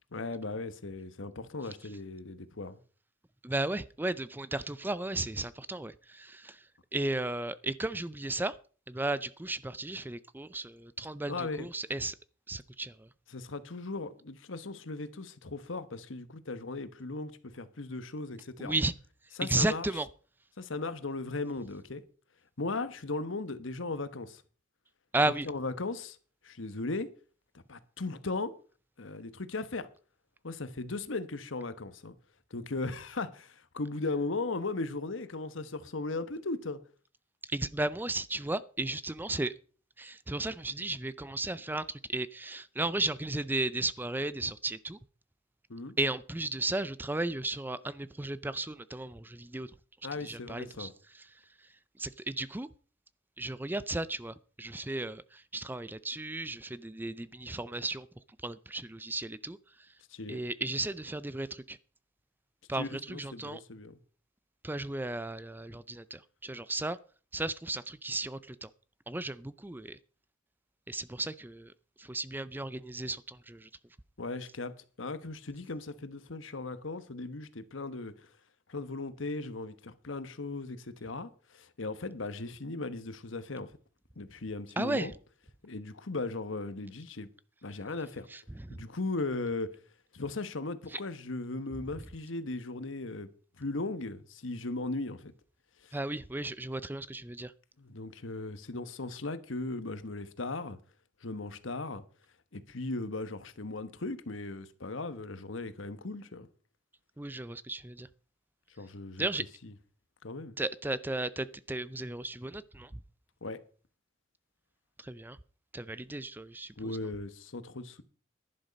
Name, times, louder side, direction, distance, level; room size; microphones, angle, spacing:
voice 1, 0.1-2.8 11.3-11.7 13.3-18.8 19.4-19.9 20.6-22.0 22.6-24.4 25.4-26.2 26.4-27.1 27.7-28.5 29.0-29.9 30.4-32.1 32.5-36.8 45.7-45.9 50.0-50.9 60.1-60.4 62.7-64.0 74.2-74.7 75.0-78.3 78.7-83.7 84.2-85.1 85.6-87.3 87.6-88.3 88.7-89.7 90.1-93.3 93.6-95.3 95.8-96.0 97.8-100.8 101.2-102.0 102.5-106.5 108.8-109.3 109.6-109.7 110.2-110.6 113.4-113.6 116.8-118.0, left 3 dB, 85° left, 1.2 m, -37 dB
voice 2, 3.4-6.6 6.9-8.6 8.9-12.1 12.5-13.1 18.6-18.9 19.4-20.1 25.1-25.5 37.5-39.5 40.0-45.0 46.0-49.7 50.2-50.9 52.0-52.7 53.4-58.1 58.4-59.6 60.3-61.8 62.7-63.6 64.6-67.0 67.3-68.7 69.1-70.0 70.9-71.7 72.0-73.7 84.8-85.1 88.3-88.8 90.9-91.0 95.9-97.5 107.2-108.1 109.2-109.4 110.6-112.9 115.0-115.4 115.7-116.7, right 2 dB, 10° right, 0.5 m, -34 dB
11.0 x 11.0 x 5.2 m
head